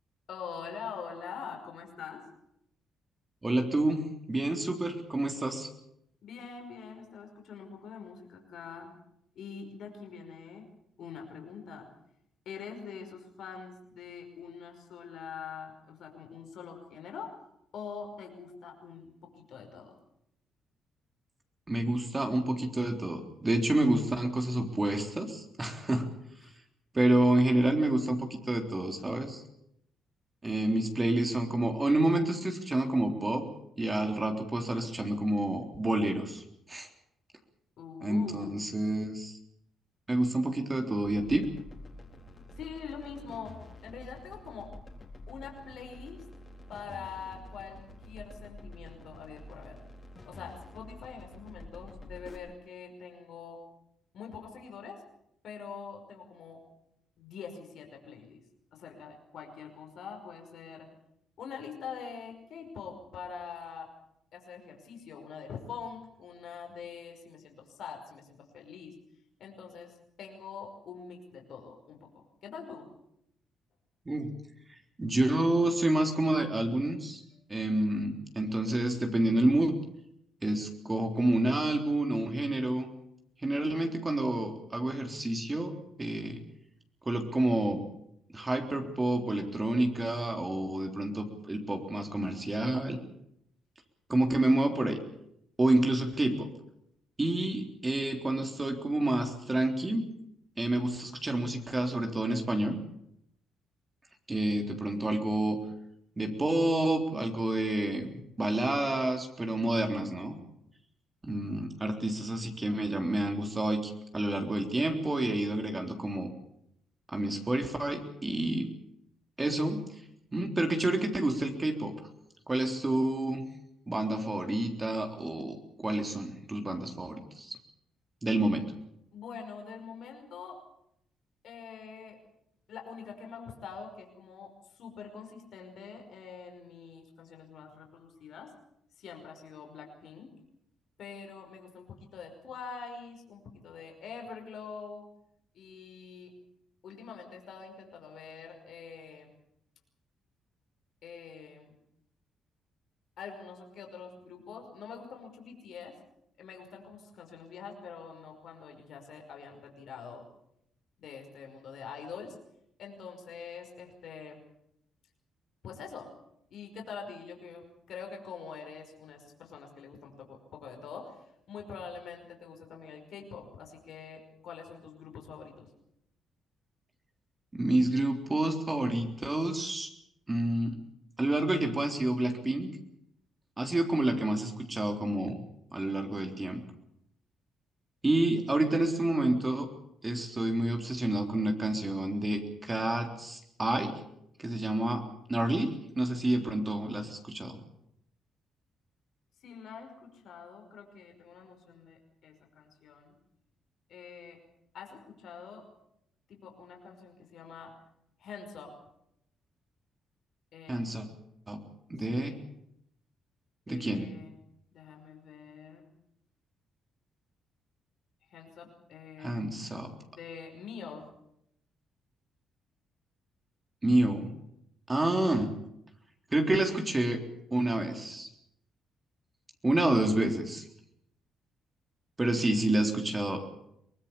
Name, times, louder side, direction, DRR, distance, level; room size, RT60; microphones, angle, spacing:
voice 1, 0.3-2.3 6.2-9.0 9.4-10.7 11.0-11.9 12.5-17.4 17.7-20.0 26.4-26.6 37.8-38.6 42.5-44.7 45.3-46.3 46.7-49.8 50.3-53.7 54.1-55.1 55.4-56.7 57.2-58.4 58.7-60.9 61.4-63.9 64.3-69.0 69.4-72.9 129.1-130.6 131.4-132.2 132.7-138.6 139.0-140.3 141.0-145.1 145.5-146.5 146.8-149.3 151.0-151.8 153.2-156.0 156.4-160.2 161.0-162.4 162.8-164.4 165.6-166.1 166.5-171.2 171.5-175.7 199.4-203.2 203.9-204.5 204.7-205.7 206.3-207.8 208.2-208.8 210.5-210.9 212.1-212.4 213.7-214.3 214.7-215.9 218.3-219.5 220.1-221.1 225.3-225.4, left 6 dB, 70° left, 3 dB, 5.4 m, -45 dB
voice 2, 3.4-5.7 21.7-26.1 26.9-29.4 30.4-33.5 33.8-36.4 36.7-36.9 38.0-39.4 40.1-41.5 74.1-74.3 75.0-77.2 77.5-79.7 80.4-82.9 83.4-85.7 86.0-86.4 87.0-87.8 88.3-93.0 94.1-95.0 95.6-96.5 97.2-100.0 100.6-102.8 104.3-105.6 106.2-108.1 108.4-110.4 111.2-116.3 117.1-118.7 119.4-120.0 120.3-121.9 122.5-123.4 123.9-127.6 128.2-128.7 177.5-179.9 180.3-180.8 181.2-182.7 183.6-185.4 185.7-186.6 188.0-189.7 190.0-194.0 194.4-195.0 195.3-197.6 210.7-211.1 211.5-211.6 211.9-212.3 213.7-214.1 219.2-219.9 223.8-224.3 224.9-225.5 226.3-227.2 227.5-228.3 229.6-230.7 232.2-233.5, right 1 dB, 20° right, 4 dB, 3.7 m, -29 dB
sound 1, 41.0-52.4, left 2 dB, 30° left, 4.4 m, -48 dB
23.5 x 19.5 x 7.2 m, 0.76 s
cardioid pair, 90°, 0 cm